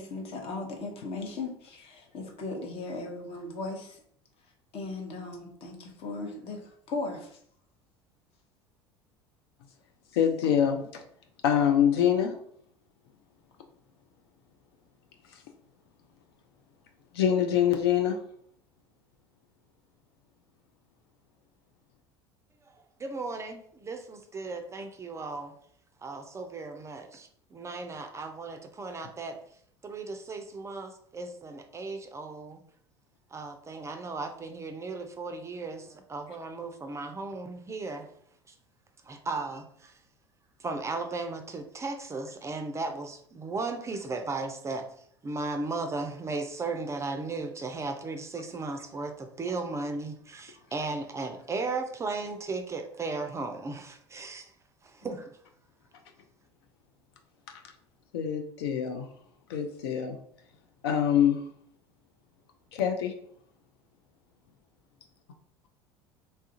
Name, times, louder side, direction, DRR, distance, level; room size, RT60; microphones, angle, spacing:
voice 1, 0.0-4.0 4.7-7.3, left 3 dB, 45° left, 3 dB, 0.8 m, -37 dB
voice 2, 10.1-11.0 11.4-12.4 17.1-18.2 58.1-59.1 59.5-60.2 60.8-61.4 62.7-63.1, left 9 dB, 70° left, 4 dB, 0.4 m, -25 dB
voice 3, 23.0-25.5 26.0-29.4 29.8-32.6 33.3-38.1 38.5-38.6 39.0-40.0 40.6-44.9 45.2-54.5 54.8-55.3, right 3 dB, 20° right, 6 dB, 0.4 m, -36 dB
3.2 x 2.3 x 2.7 m, 0.63 s
figure-of-eight pair, 70°, 14 cm